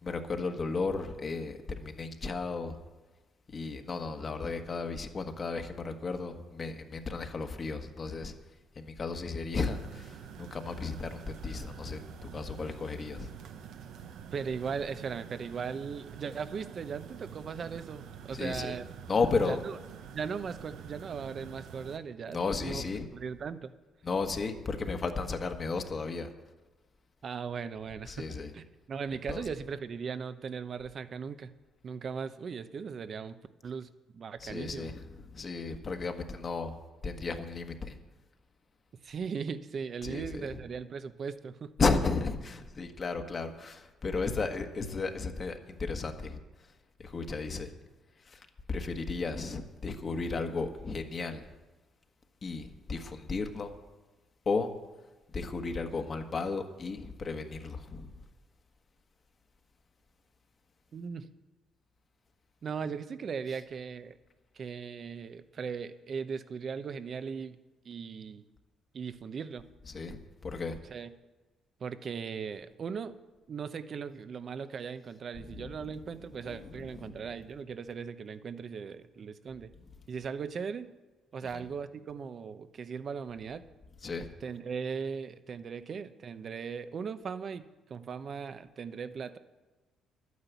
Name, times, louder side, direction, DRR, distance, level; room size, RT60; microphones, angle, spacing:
voice 1, 0.0-2.8 3.5-8.3 8.8-13.3 18.3-18.8 19.1-19.6 22.3-23.1 24.0-26.3 28.1-28.5 29.3-29.4 34.4-36.8 37.0-38.0 40.0-40.6 41.8-46.4 47.0-47.7 48.2-51.4 52.4-53.7 54.4-54.7 55.3-58.1 69.9-70.8 75.5-75.9 76.5-77.2 81.5-81.6 84.0-84.3, left 4 dB, 35° left, 5 dB, 1.4 m, -34 dB
sound 1, 9.6-22.0, right 8 dB, 75° right, 1.1 m, -47 dB
voice 2, 14.3-18.8 19.4-19.8 20.1-22.8 23.1-23.7 27.2-28.3 28.5-31.5 31.8-33.4 33.6-35.0 39.0-41.7 60.9-61.3 62.6-64.2 64.5-67.6 67.8-68.4 68.9-69.6 70.9-71.1 71.8-73.2 73.5-79.7 80.1-80.9 81.3-83.6 84.4-89.4, right 6 dB, 45° right, 13 dB, 0.8 m, -38 dB
11.5 x 9.5 x 8.2 m, 1.2 s
cardioid pair, 120°, 0 cm